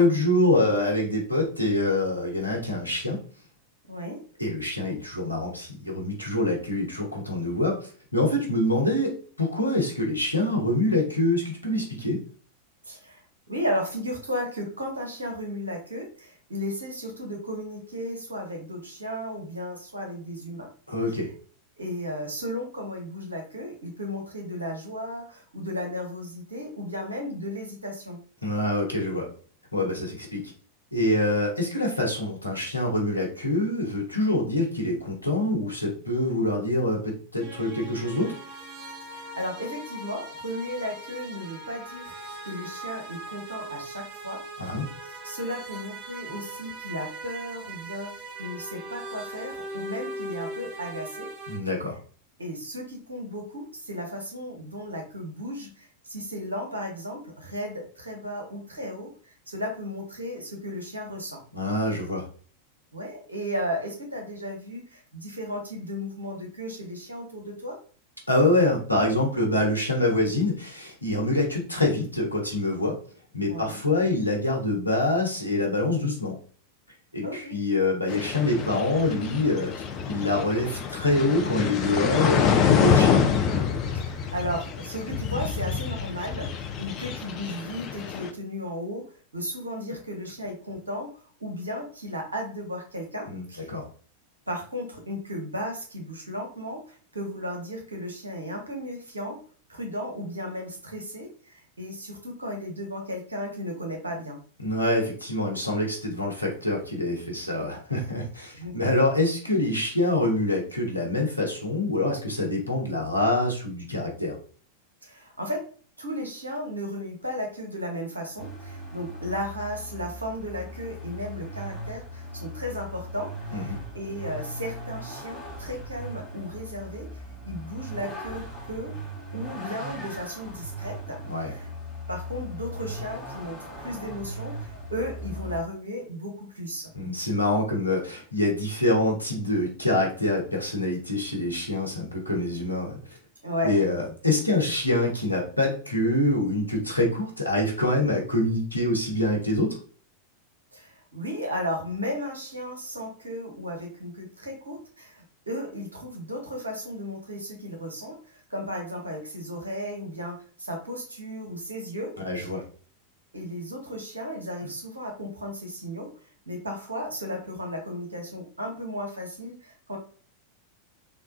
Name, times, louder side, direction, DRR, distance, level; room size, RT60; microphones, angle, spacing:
voice 1, 0.0-3.2 4.4-12.2 20.9-21.3 28.4-29.3 29.7-30.5 30.9-38.4 44.6-44.9 51.5-52.0 61.5-62.3 68.3-73.0 73.3-76.4 77.1-79.7 80.1-83.3 93.3-93.8 104.6-114.4 123.5-123.8 131.3-131.5 136.9-143.0 143.6-149.8 162.2-162.6, left 1 dB, 90° left, -1 dB, 1.0 m, -25 dB
voice 2, 3.9-4.2 12.8-20.7 21.8-28.2 39.1-42.1 42.4-44.8 45.1-51.3 52.4-61.4 61.9-62.0 62.9-67.8 73.5-73.8 77.2-77.6 83.9-89.0 89.3-93.8 94.5-99.4 99.7-104.4 108.5-108.8 115.0-115.7 116.0-127.1 127.5-129.0 129.3-131.7 132.1-136.9 143.4-143.8 144.0-144.1 150.7-162.5 163.3-166.1 166.5-170.0, equal, 75° right, 2 dB, 1.0 m, -35 dB
sound 1, 37.4-51.6, right 2 dB, 35° right, 0.9 m, -40 dB
sound 2, 78.1-88.3, left 7 dB, 35° left, 0.4 m, -26 dB
Vehicle, 118.4-135.6, equal, 10° left, 1.0 m, -38 dB
3.6 x 2.3 x 2.6 m, 0.42 s
figure-of-eight pair, 90°, 0 cm